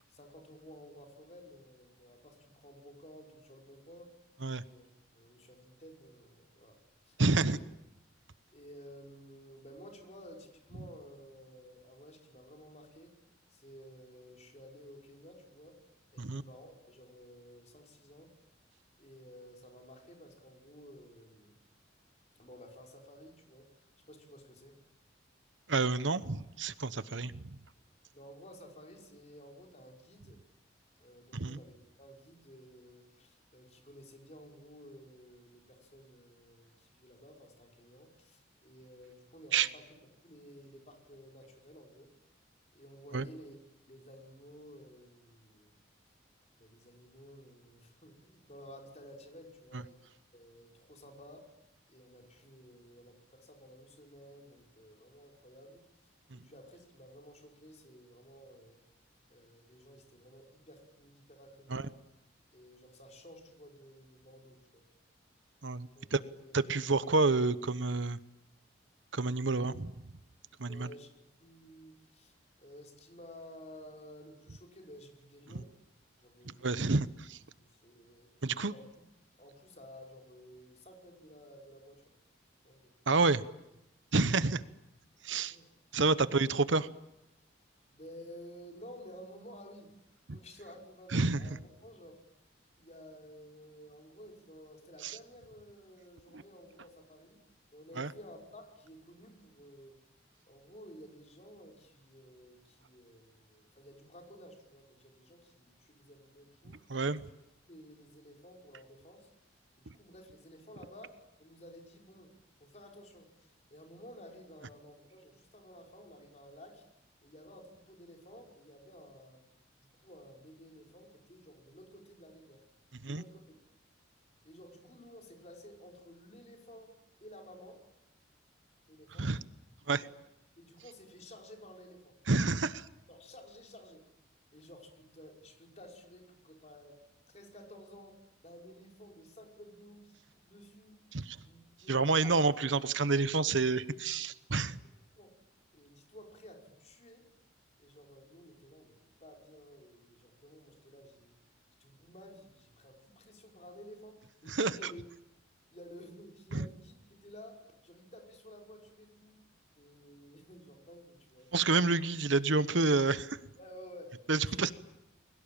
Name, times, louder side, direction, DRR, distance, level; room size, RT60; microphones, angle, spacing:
voice 1, 0.1-4.1 4.6-4.8 5.1-6.8 7.0-7.5 8.5-13.1 13.5-15.8 16.1-18.3 19.0-21.6 22.4-24.7 28.1-30.4 31.0-42.1 42.7-43.6 43.9-45.8 46.6-50.1 50.3-51.4 51.9-55.8 56.3-58.8 59.3-62.0 62.5-64.8 65.9-67.0 70.6-72.3 72.6-75.7 76.2-76.9 77.6-78.3 78.6-79.0 79.4-82.0 82.6-82.9 84.2-84.5 85.5-85.7 87.9-89.9 90.3-92.2 92.8-97.4 97.7-100.0 100.5-106.9 107.7-109.3 109.8-112.3 112.6-116.8 117.2-119.4 119.8-122.6 123.0-123.4 124.4-126.9 127.2-127.8 128.9-129.3 129.9-130.1 130.6-132.2 133.1-134.0 134.5-137.1 137.3-140.9 141.4-142.3 145.2-145.3 145.7-147.3 147.8-151.4 151.8-155.0 155.7-159.4 159.8-161.5 163.6-164.6, equal, 35° left, 2 dB, 5.6 m, -53 dB
voice 2, 7.2-7.6 16.2-16.4 25.7-27.6 31.3-31.6 39.5-39.7 43.1-43.3 56.3-56.4 61.7-61.9 65.6-66.2 66.5-68.2 69.1-69.9 70.6-70.9 75.5-75.6 76.4-77.4 78.4-78.7 83.1-83.4 84.1-84.6 85.2-85.6 85.9-86.9 90.3-90.4 91.1-91.4 95.0-95.2 98.0-98.1 106.9-107.3 123.0-123.2 129.2-129.4 129.9-130.0 132.3-132.9 141.1-141.4 141.9-144.8 154.5-154.9 156.5-156.6 161.5-163.4 164.3-164.7, right 3 dB, 80° right, 14 dB, 1.1 m, -29 dB
30.0 x 22.5 x 8.8 m, 0.90 s
head